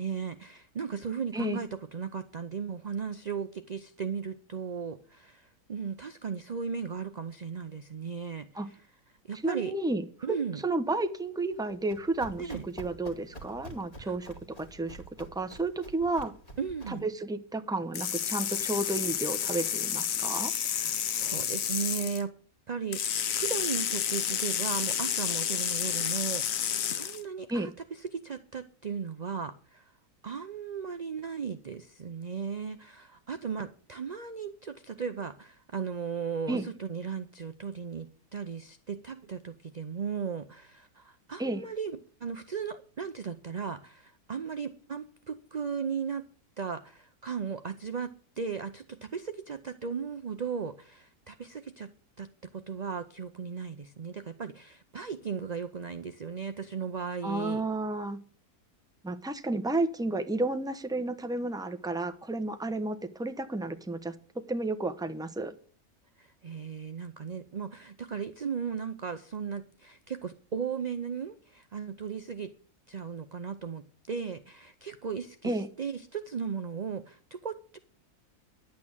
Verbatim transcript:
ええ、なんかそういう風に考えええ。たことなかったんで、今お話をお聞きしてみると、うん、確かにそういう面があるかもしれないですね。あ、やっちなみぱりに、ふうん、そのバイキング以外で普段のええ、食事はどうですか？まあ、朝食とか昼食とか、そういう時はうん。食べ過ぎた感はなく、ちゃんとちょうどいい量を食べていますか？そうですね。やっぱり普段の食事では、もう朝もお昼も夜も、そんなに、あ、ええ。食べ過ぎちゃったっていうのは、あんまりないですね。あと、まあ、たまにちょっと例えば、あの、ええ。外にランチを取りに行ったりして食べた時でも、あんええ。まり、あの、普通のランチだったら、あんまり満腹になった感を味わって、あ、ちょっと食べ過ぎちゃったって思うほど、食べ過ぎちゃったってことは記憶にないですね。だからやっぱりバイキングが良くないんですよね、私の場合。ああ。まあ、確かにバイキングはいろんな種類の食べ物あるから、これもあれもって取りたくなる気持ちはとってもよくわかります。ええ、なんかね、もう、だからいつもなんかそんな、結構多めに、あの、取り過ぎちゃうのかなと思って、結構意識しええ。て、一つのものをちょこちょ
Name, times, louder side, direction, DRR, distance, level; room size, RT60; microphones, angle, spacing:
voice 1, 0.0-8.8 9.3-9.7 10.2-10.6 12.4-12.7 14.0-14.2 16.6-17.1 20.6-22.3 22.7-29.8 30.2-46.3 46.6-51.9 52.2-57.6 66.2-72.5 72.9-77.8, right 6 dB, 45° right, 9 dB, 0.6 m, -36 dB
voice 2, 9.4-14.3 14.7-16.3 16.9-20.5 27.5-27.7 36.5-36.7 41.4-41.6 57.2-58.2 59.0-64.1 64.5-65.5 75.4-75.7, right 2 dB, 5° right, 9 dB, 0.8 m, -32 dB
Run, 11.5-17.1, right 1 dB, 25° left, 2.4 m, -47 dB
sound 1, 17.9-22.2 22.9-27.2, left 9 dB, 65° left, 1.2 m, -30 dB
11.5 x 8.6 x 7.3 m, 0.42 s
omnidirectional pair, 1.6 m